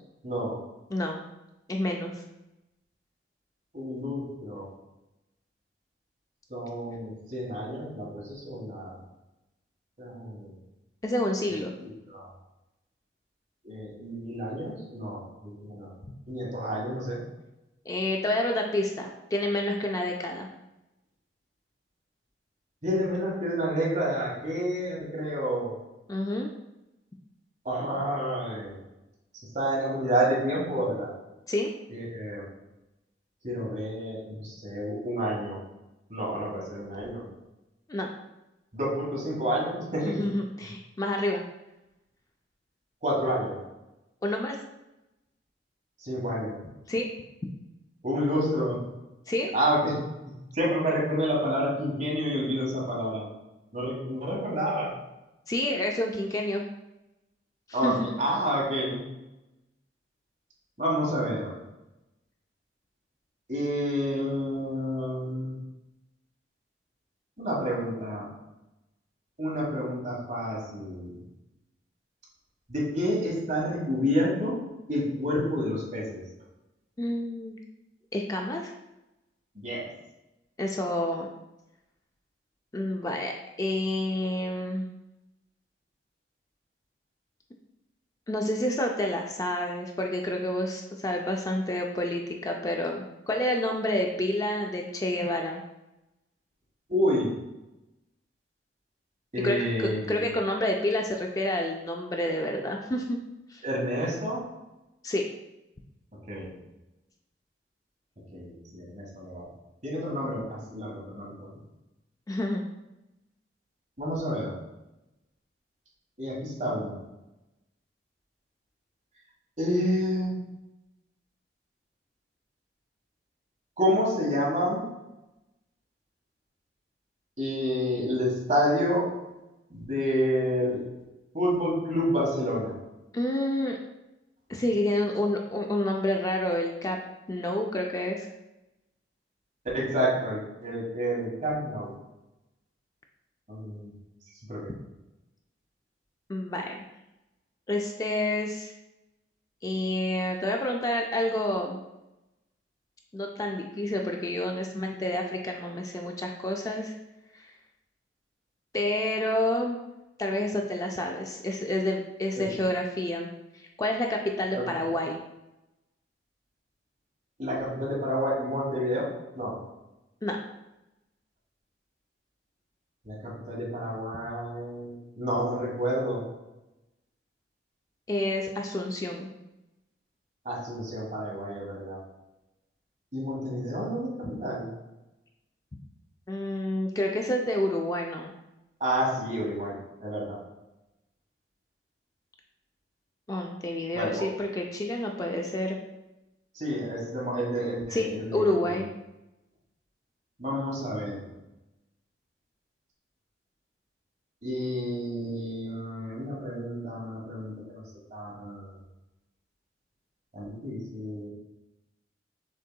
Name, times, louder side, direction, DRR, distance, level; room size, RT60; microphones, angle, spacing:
voice 1, 0.2-0.6 3.7-4.7 6.5-9.0 10.0-10.5 11.8-12.3 13.6-15.9 16.3-17.2 22.8-25.8 27.6-28.8 29.5-31.1 31.9-32.5 33.4-35.6 36.1-37.2 38.7-40.2 43.0-43.6 46.0-46.6 48.0-48.9 49.5-49.9 50.5-53.3 53.7-55.0 57.7-59.0 60.8-61.6 63.5-65.6 67.4-68.3 69.4-71.1 72.7-76.2 79.5-79.9 96.9-97.4 99.3-100.2 103.6-104.5 106.3-106.5 108.3-109.4 109.8-111.6 114.0-114.6 116.2-117.0 119.6-120.4 123.8-124.9 127.4-129.2 129.7-130.9 131.3-132.8 139.7-141.9 143.5-143.9 144.5-144.7 162.4-162.5 164.5-164.6 167.4-169.6 173.0-176.3 180.4-182.0 183.1-184.7 188.8-189.7 190.0-190.4 193.9-194.3 196.5-198.8 200.4-201.2 204.4-207.8 208.1-208.7 210.3-211.3, equal, 40° right, -3 dB, 1.4 m, -29 dB
voice 2, 0.9-1.2 1.7-2.1 11.0-11.7 16.0-16.1 17.9-20.5 26.1-26.5 31.5-31.7 37.9-38.1 40.1-41.4 44.2-44.6 46.9-47.1 47.4-47.5 49.3-49.5 55.5-56.6 57.7-57.9 77.0-77.6 78.1-78.7 80.6-81.3 82.7-84.9 88.3-95.6 99.4-103.2 103.5-103.7 105.0-105.2 112.3-112.6 133.1-133.8 134.5-137.0 137.3-138.3 146.3-146.8 147.7-148.7 149.6-151.8 153.1-157.0 157.3-157.5 158.7-159.8 160.2-165.2 170.2-170.4 178.1-179.3 186.3-188.3 193.3-195.8 197.9-198.9, left 1 dB, 20° left, 2 dB, 0.3 m, -29 dB
6.4 x 3.7 x 2.2 m, 0.95 s
head